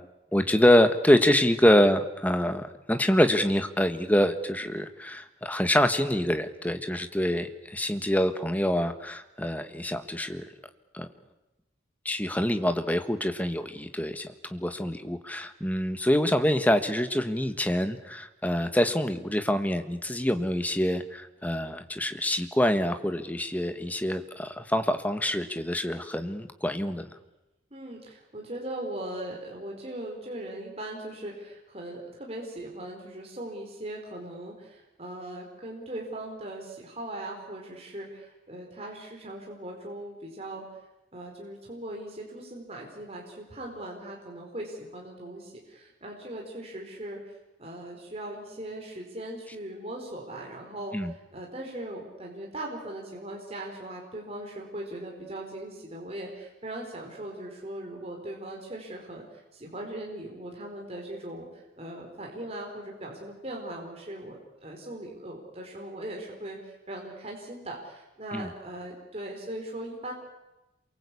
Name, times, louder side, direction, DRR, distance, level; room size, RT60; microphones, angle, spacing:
voice 1, 0.3-10.5 10.9-11.1 12.0-27.1 50.9-51.1 68.3-68.5, left 1 dB, 10° left, 8 dB, 1.5 m, -25 dB
voice 2, 27.7-40.6 41.1-70.1, right 1 dB, 30° right, 0 dB, 4.5 m, -39 dB
28.5 x 23.5 x 8.5 m, 1.0 s
head